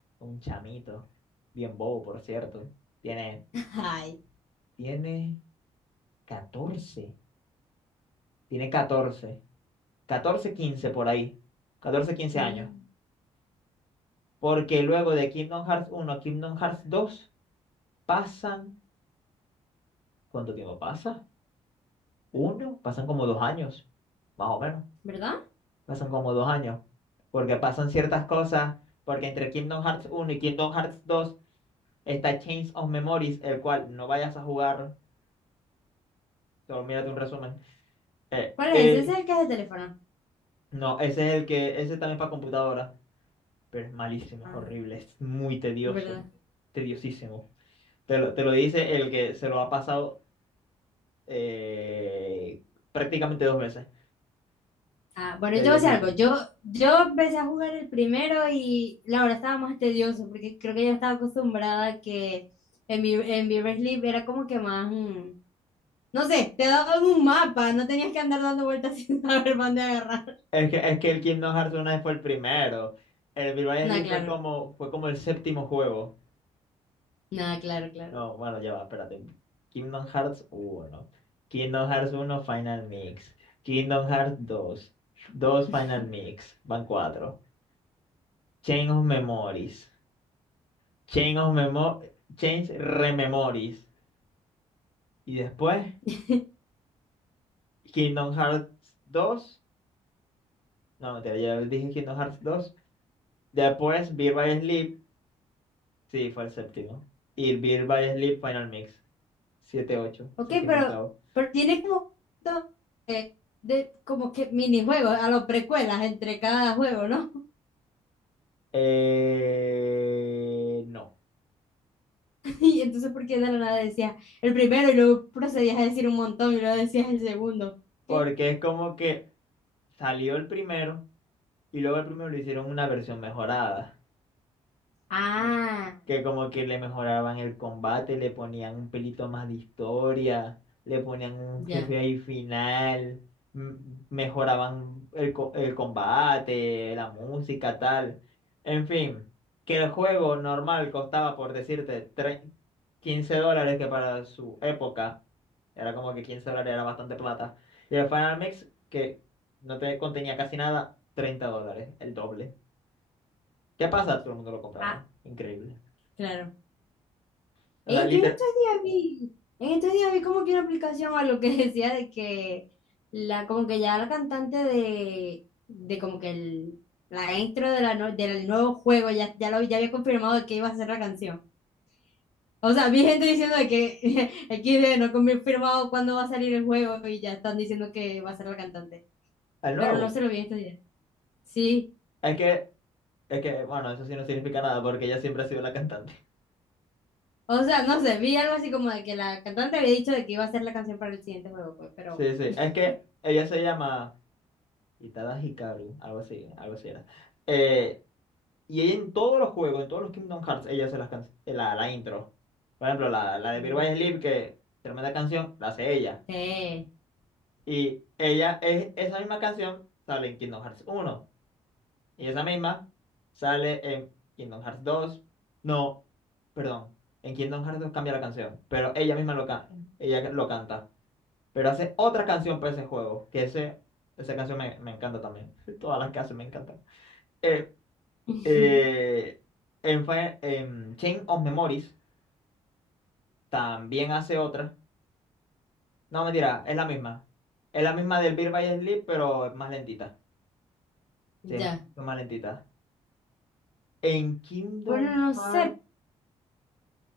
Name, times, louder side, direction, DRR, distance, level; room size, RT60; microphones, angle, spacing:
voice 1, 0.2-1.0 1.5-2.7 3.0-3.4 4.8-5.3 6.3-7.1 8.5-9.4 10.1-11.3 11.8-12.7 14.4-17.2 18.1-18.7 20.3-21.2 22.3-23.8 24.4-24.8 25.9-26.8 27.3-28.7 29.1-31.3 32.1-34.9 36.7-37.5 38.3-39.1 40.7-42.9 43.7-46.2 46.7-47.4 48.1-50.1 51.3-52.6 52.9-53.8 55.5-55.9 70.5-72.9 73.4-76.1 78.1-79.3 79.7-81.0 81.5-83.3 83.6-84.9 85.2-87.3 88.6-89.8 91.1-91.9 92.4-93.8 95.3-95.9 97.9-98.6 99.1-99.5 101.0-102.7 103.5-104.9 106.1-107.0 107.4-108.9 109.7-110.3 110.6-111.1 118.7-121.0 128.1-129.2 130.0-131.0 131.7-133.9 135.4-135.5 136.1-140.5 140.9-143.2 143.5-148.1 148.6-149.2 149.7-152.3 153.0-155.1 155.8-157.5 157.9-158.6 158.9-159.1 159.6-160.8 161.2-162.5 163.8-165.7 167.9-168.3 189.6-190.1 192.2-192.6 193.3-196.2 202.2-203.0 203.2-204.1 205.1-207.9 208.7-212.2 212.8-214.5 214.8-216.2 217.7-219.8 220.1-221.2 222.2-222.8 223.4-224.0 224.4-225.1 225.6-225.9 226.6-226.9 227.2-230.8 231.5-233.7 234.2-235.5 235.8-236.7 236.9-237.1 237.4-237.6 238.4-239.3 239.8-241.9 243.5-244.7 246.1-247.2 247.7-250.1 251.5-251.7 252.0-252.6 254.0-255.7, left 2 dB, 50° left, 4 dB, 1.0 m, -28 dB
voice 2, 3.5-4.1 12.3-12.7 25.0-25.4 38.6-39.9 44.4-44.7 45.9-46.2 55.2-62.4 62.9-65.3 66.1-70.2 73.8-74.3 77.3-78.2 96.1-96.4 110.4-110.9 111.4-112.0 112.4-112.6 113.1-113.2 113.6-117.2 122.4-127.7 128.1-128.2 135.1-135.9 141.7-141.9 164.8-165.0 166.2-166.5 167.9-169.3 169.6-172.6 173.1-175.4 175.7-176.7 177.1-181.4 182.6-188.9 189.8-190.7 191.6-191.8 197.5-202.2 213.6-213.8 216.3-216.8 238.3-238.7 251.4-251.8 254.9-255.7, left 5 dB, 75° left, 2 dB, 0.5 m, -25 dB
2.2 x 2.1 x 3.8 m, 0.26 s
cardioid pair, 110°, 12 cm